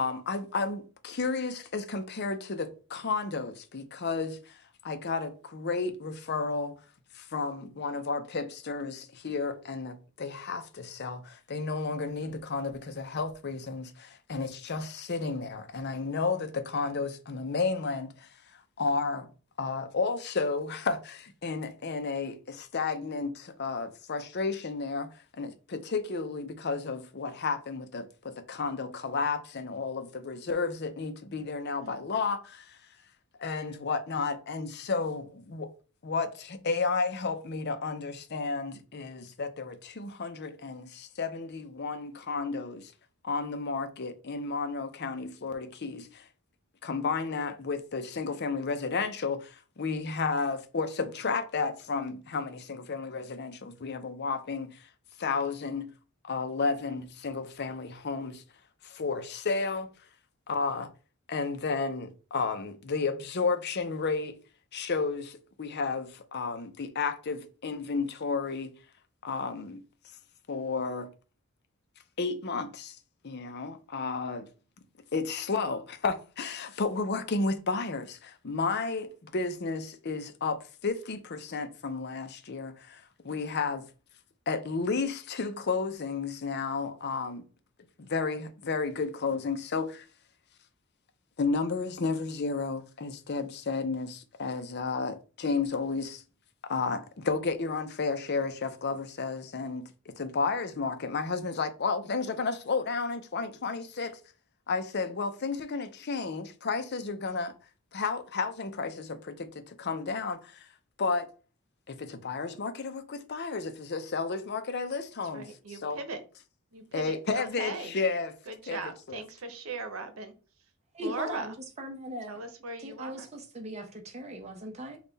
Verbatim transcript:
Um, I, I'm curious as compared to the condos because I got a great referral from one of our Pipsters here, and the, they have to sell. They no longer need the condo because of health reasons, and it's just sitting there. And I know that the condos on the mainland are uh, also in in a stagnant uh, frustration there, and it's particularly because of what happened with the with the condo collapse and all of the reserves that need to be there now by law and whatnot. And so w- what A I helped me to understand is that there are two hundred seventy-one condos on the market in Monroe County, Florida Keys. Combine that with the single family residential, we have, or subtract that from how many single family residentials, we have a whopping one thousand eleven single family homes for sale. Uh, and then um, the absorption rate shows we have um, the active inventory um, for eight months, you know, uh, it's slow, but we're working with buyers. My business is up fifty percent from last year. We have at least two closings now, um, very, very good closings. So the number is never zero, as Deb said, and as, as uh, James always, uh, go get your unfair share, as Jeff Glover says, and it's a buyer's market. My husband's like, well, things are going to slow down in twenty twenty-six. I said, well, things are going to change. Prices are going to, housing prices are predicted to come down. But if it's a buyer's market, I work with buyers. If it's a seller's market, I list homes. That's right. You so, pivot. You pivot. A pivot okay. shift. Good job. Pivot Thanks shift. for sharing, Robin. Hey, Laura, hold on just for a minute. Tell us where you are. I was supposed to be after Terry, wasn't I?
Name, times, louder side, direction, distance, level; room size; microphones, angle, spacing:
voice 1, 0.0-4.6 4.8-6.8 7.1-19.3 19.6-25.1 25.4-32.8 33.4-35.7 36.0-42.9 43.2-46.2 46.8-54.9 55.2-55.9 56.2-58.4 58.8-59.9 60.5-60.9 61.3-64.4 64.7-68.8 69.2-69.8 70.5-71.1 72.2-73.0 73.2-74.5 75.1-83.8 84.5-87.4 88.0-90.1 91.4-96.2 96.6-104.2 104.7-107.5 107.9-110.7 111.0-111.3 111.9-116.0 116.9-118.3 118.7-118.8 119.1-119.2, left 4 dB, 50° left, 0.6 m, -32 dB
voice 2, 115.3-116.2 116.7-117.9 118.5-120.3 121.0-121.5 122.3-123.3, right 3 dB, 85° right, 0.9 m, -39 dB
voice 3, 120.9-122.4 122.8-125.0, right 1 dB, 30° right, 0.9 m, -39 dB
5.5 x 2.4 x 4.0 m
head